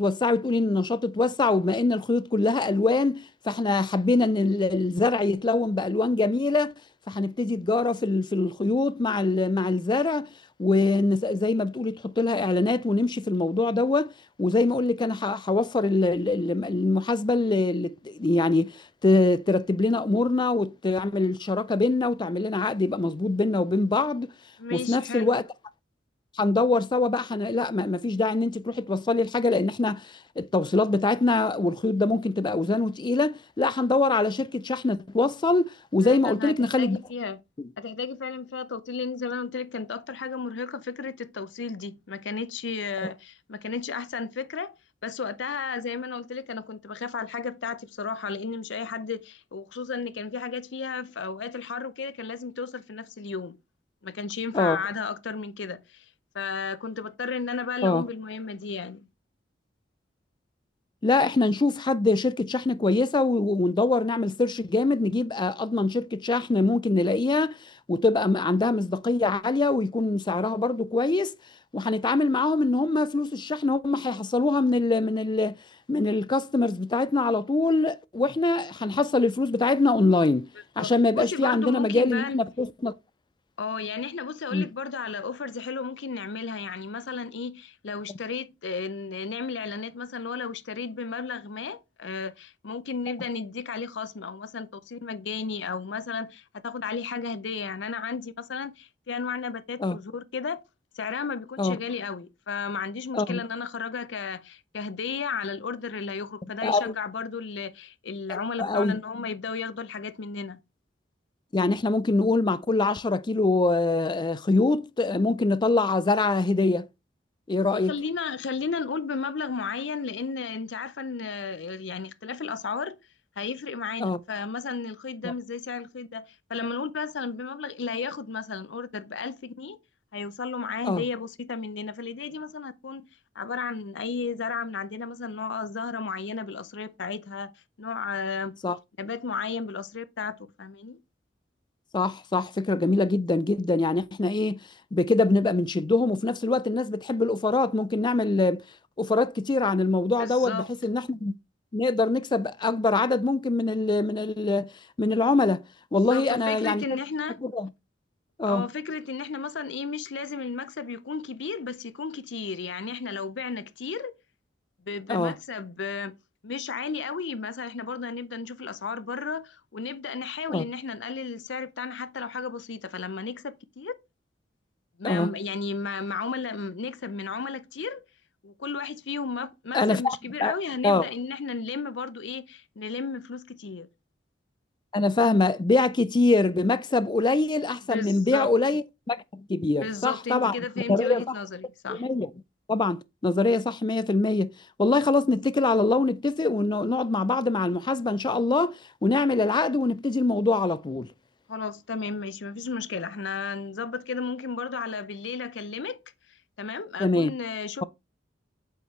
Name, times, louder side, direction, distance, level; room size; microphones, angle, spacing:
voice 1, 0.0-6.7 7.1-10.3 10.6-14.1 14.4-24.3 24.7-25.4 26.4-37.0 37.6-37.7 43.0-43.1 54.5-54.8 57.8-58.0 61.0-67.6 67.9-71.3 71.7-75.6 75.9-80.5 80.8-82.9 84.5-84.7 99.8-100.0 101.6-101.8 103.1-103.4 106.6-106.9 108.3-109.0 111.5-116.9 117.5-117.9 124.0-124.2 125.2-125.3 130.8-131.0 138.6-138.8 141.9-144.6 144.9-148.6 149.0-151.3 151.7-154.7 155.0-155.6 155.9-156.8 157.4-157.7 158.4-158.7 165.1-165.3 170.5-170.6 175.0-175.3 179.7-180.2 180.4-180.5 180.8-181.0 184.9-190.6 190.9-191.2 191.9-192.3 192.7-194.5 194.8-201.1 207.0-207.3, left 3 dB, 25° left, 0.4 m, -24 dB
voice 2, 24.6-25.4 36.0-37.4 37.8-44.8 45.0-53.6 54.0-56.0 56.3-59.1 80.8-82.4 83.6-100.6 100.9-110.6 117.9-123.0 123.4-129.8 130.1-133.0 133.4-137.5 137.8-138.6 139.0-141.0 150.2-150.7 155.9-157.4 158.5-164.1 164.9-166.2 166.4-173.9 175.0-178.0 178.4-183.9 187.9-188.5 189.8-192.1 201.5-206.0 206.6-207.8, left 5 dB, 75° left, 0.5 m, -33 dB
8.1 x 4.4 x 3.1 m
head